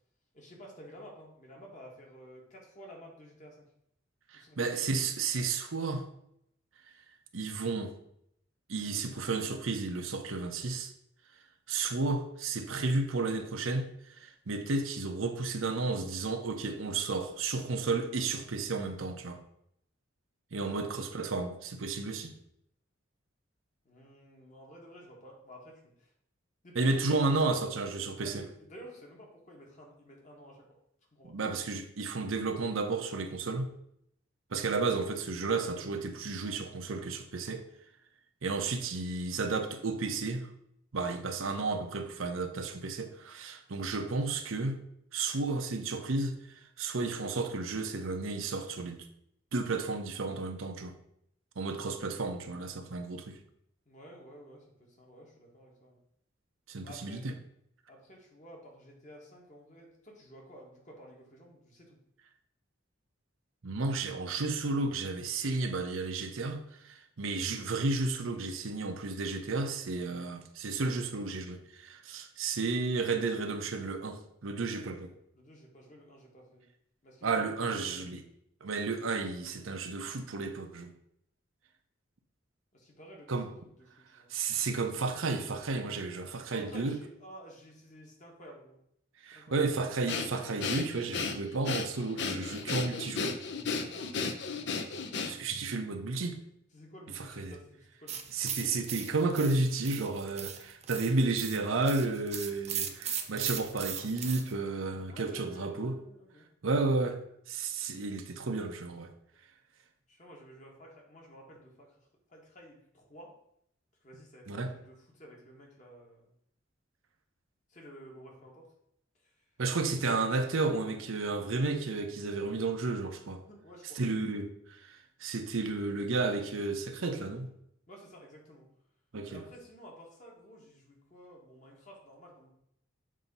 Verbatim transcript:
Et je sais pas si t'as vu la map, hein, mais la map, elle va faire euh, quatre fois la map de G T A cinq. Ils sont Ben, c'est, c'est soit ils vont, ils, c'est pour faire une surprise, ils le sortent le vingt-six, soit c'est prévu pour l'année prochaine, mais peut-être qu'ils ont repoussé d'un an en se disant, ok, on le sort sur console et sur P C en même temps, tu vois. Et en mode cross-platform, c'est possible aussi. Hmm, en vrai de vrai, je vois pas. Bah, après, tu... Et ils mettent toujours un an à sortir un jeu sur Ouais, P C. mais d'ailleurs, je sais même pas pourquoi ils mettent un, ils mettent un an à chaque fois. Je comprends pas. Bah, parce que j- ils font le développement d'abord sur les consoles. Parce qu'à la base, en fait, ce jeu-là, ça a toujours été plus joué sur console que sur P C. Et ensuite, ils s'adaptent au P C. Bah, ils passent un an à peu près pour faire une adaptation P C. Donc, je pense que soit c'est une surprise, soit ils font en sorte que le jeu, cette année, il sorte sur les deux plateformes différentes en même temps, tu vois. En mode cross-platform, tu vois. Là, ça ferait un gros truc. Ouais, ouais, ouais, ça peut être ça. Ouais, je suis d'accord avec ça. C'est une possibilité. Après, après, tu vois, à part G T A cinq, en vrai, toi, tu joues à quoi? Du coup, à part League of Legends, je sais tout. Moi, j'ai en jeu solo que j'avais saigné, bah, il y a les G T A. Mais jeux- vrai jeu solo que j'ai saigné en plus des G T A, c'est euh, c'est le seul jeu solo que j'ai joué. C'est Red Dead Redemption le un. Le deux, j'ai pas joué. Le deux j'ai pas joué, le un j'ai pas fait. Mais est-ce qu'il est Ah, bien? le un, je l'ai. Ouais, le un, il- c'est un jeu de fou pour l'époque, je- À ce qui paraît, le deux c'est un Comme, truc de fou, tu vois. c'est c'est comme Far Cry. Far Cry, moi j'avais joué à Far Cry Far Cry, j'ai... deux. Ah, j'ai... c'était c'était incroyable, gros. Ouais, mais Incroyable. Far Cry, Far Cry deux, tu vois, j'ai joué pas en solo, j'ai joué que en multijoueur. Parce que je kiffais le mode multi C'est quoi le de Far multi? Cry Ah, deux. c'était c'était quoi le multi? C'était, c'était comme un Call of Duty, genre, euh, t'avais aimé les générales, euh, match à mort par équipe, euh, Ah, capture de sérieux? drapeau. Ok. Ouais, ouais, ouais. C'est- il était trop bien le jeu, en vrai. Je sais pas, moi j'avais joué à Far Cry. Moi je me rappelle de Far Cry, Far Cry trois. Parce que vas-y, ça avait fait un Ouais. truc de fou, tu sais, avec le mec là. euh, Tu sais, le. Bon, bref, peu importe. Bah, je crois que c'était un acteur ou un mec, euh, un vrai mec euh, qu'ils avaient remis dans le jeu, genre, je crois. Ouais, je crois. C'était le, c'était le, le gars avec euh, sa crête, là, non? Ouais, c'est ça, exactement. Et après, Ok. sinon, à part ça, gros, j'ai joué quoi? Bon, Minecraft, normal, quoi.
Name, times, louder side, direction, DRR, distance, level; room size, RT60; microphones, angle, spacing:
voice 1, 0.3-3.6 4.3-4.6 20.5-20.8 23.8-26.1 26.6-27.4 28.2-30.8 31.1-31.3 53.9-56.0 56.8-57.2 57.9-62.0 75.3-76.7 77.0-78.2 82.7-84.3 86.5-88.8 89.3-89.6 93.8-94.1 96.7-98.3 105.1-106.5 110.1-113.3 114.0-116.3 117.7-118.7 119.2-119.4 123.5-124.0 127.9-128.7 129.3-132.5, equal, 35° left, -1 dB, 1.4 m, -52 dB
voice 2, 4.3-6.1 7.3-7.9 8.7-10.9 11.7-13.9 14.2-19.4 20.5-22.3 26.7-28.4 31.2-33.7 34.5-37.6 38.4-40.5 40.9-44.8 45.1-46.3 46.8-49.0 49.5-50.9 51.6-53.4 56.7-57.3 63.6-75.1 77.2-78.2 78.6-80.9 83.3-83.5 84.3-87.0 89.2-93.3 95.1-96.4 97.2-97.6 98.3-106.0 106.6-107.2 107.5-109.1 114.5-114.7 119.6-123.4 124.0-127.5 129.1-129.4, right 3 dB, 85° right, 6 dB, 0.7 m, -32 dB
Breathing, 90.1-95.6, left 5 dB, 55° left, 0.6 m, -34 dB
sound 1, 98.1-104.5, right 8 dB, 35° right, 0.6 m, -38 dB
7.4 x 2.8 x 5.3 m, 0.74 s
head